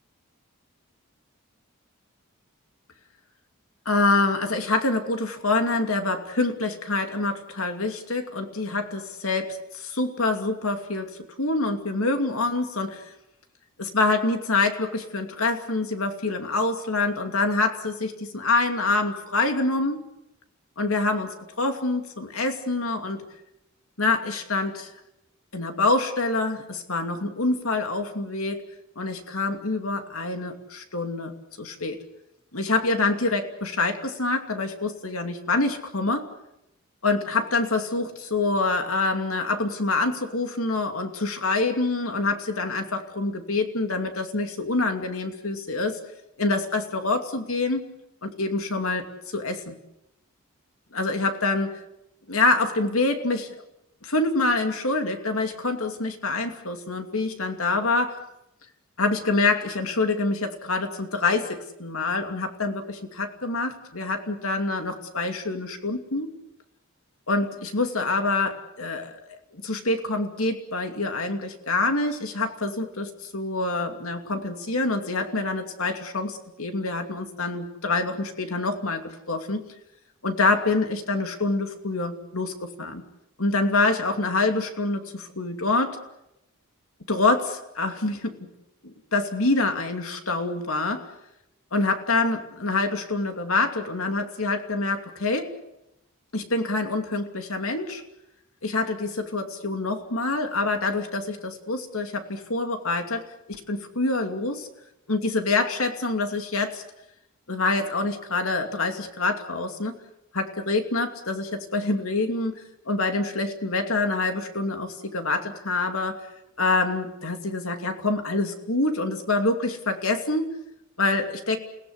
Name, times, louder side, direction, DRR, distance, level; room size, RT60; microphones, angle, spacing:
voice 1, 3.9-13.1 13.8-20.0 20.8-23.2 24.0-24.9 25.5-28.6 29.0-32.0 32.5-36.3 37.0-46.0 46.4-47.8 48.2-49.8 50.9-51.8 52.3-53.5 54.0-58.2 59.0-66.3 67.3-79.6 80.2-83.0 83.4-86.0 87.1-88.5 88.8-91.1 91.7-95.6 96.3-98.0 98.6-104.7 105.1-106.8 107.5-109.9 110.3-116.2 116.6-120.6 121.0-121.6, left 3 dB, 75° left, 5 dB, 2.7 m, -26 dB
29.5 x 17.5 x 8.2 m, 0.87 s
head